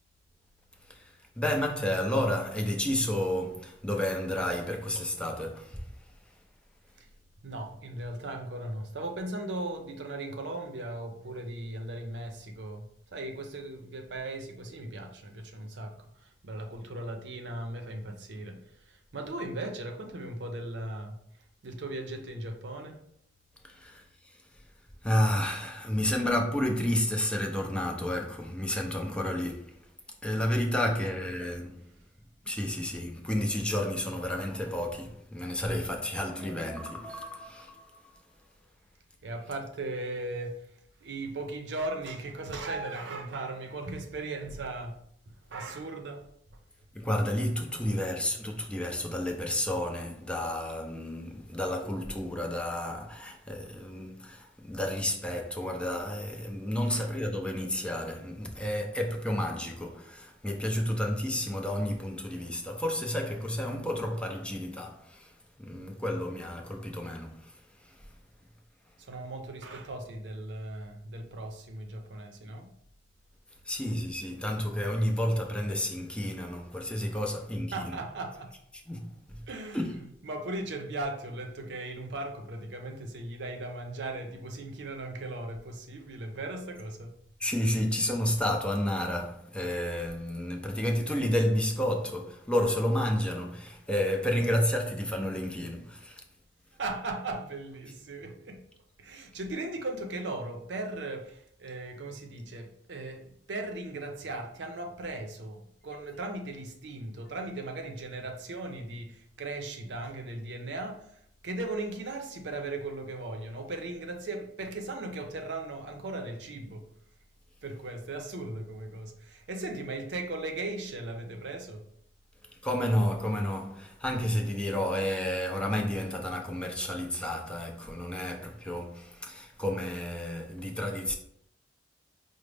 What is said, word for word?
Beh, Matteo, allora hai deciso dove andrai per quest'estate? No, in realtà ancora no. Stavo pensando di tornare in Colombia oppure di andare in Messico. Sai, questi paesi così mi piacciono, mi piacciono un sacco. Beh, la cultura latina a me fa impazzire. Ma tu invece, raccontami un po' della- del tuo viaggetto in Giappone. Ah, mi sembra pure triste essere tornato, ecco, mi sento ancora lì. E la verità è che sì, sì, sì, quindici giorni sono veramente pochi, me ne sarei fatti altri venti. E a parte i pochi giorni, che cosa c'è da raccontarmi? Qualche esperienza assurda? Guarda, lì è tutto diverso, tutto diverso dalle persone, da, mm, dalla cultura, da, ehm, dal rispetto. Guarda, eh, non saprei da dove iniziare. È, è proprio magico. Mi è piaciuto tantissimo da ogni punto di vista. Forse sai che cos'è? Un po' troppa rigidità. Mm, Quello mi ha colpito meno. Sono molto rispettosi del, del prossimo i giapponesi, no? Sì, sì, sì, tanto che ogni volta prende e si inchinano, qualsiasi cosa inchina. Ma pure i cerbiatti, ho letto che in un parco praticamente se gli dai da mangiare tipo si inchinano anche loro, è possibile? È vera sta cosa? Sì, sì, ci sono stato a Nara. Ehm, praticamente tu gli dai il biscotto, loro se lo mangiano e per ringraziarti ti fanno l'inchino. Bellissimi. Cioè ti rendi conto che loro per, eh, come si dice, eh, per ringraziarti hanno appreso con- tramite l'istinto, tramite magari generazioni di crescita anche del D N A, che devono inchinarsi per avere quello che vogliono, o per ringraziare, perché sanno che otterranno ancora del cibo. Per questo è assurdo come cosa. E senti, ma il tè con le geishe l'avete preso? Come no, come no, anche se ti dirò, è oramai diventata una commercializzata, ecco, non è proprio come di tradizione.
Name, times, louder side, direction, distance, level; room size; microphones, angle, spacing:
voice 1, 0.9-5.9 23.6-24.0 25.0-29.9 30.2-31.9 32.5-38.1 46.9-65.3 65.6-67.6 67.8-68.0 73.7-77.8 78.9-79.4 79.7-80.0 87.4-96.2 122.6-131.1, left 1 dB, 5° left, 0.4 m, -31 dB
voice 2, 7.4-23.0 30.8-31.1 39.2-46.3 56.8-57.1 69.0-72.7 77.7-78.6 79.5-79.9 80.2-87.2 96.7-98.6 99.0-116.8 117.6-121.8, right 2 dB, 85° right, 0.6 m, -38 dB
5.0 x 2.1 x 3.2 m
head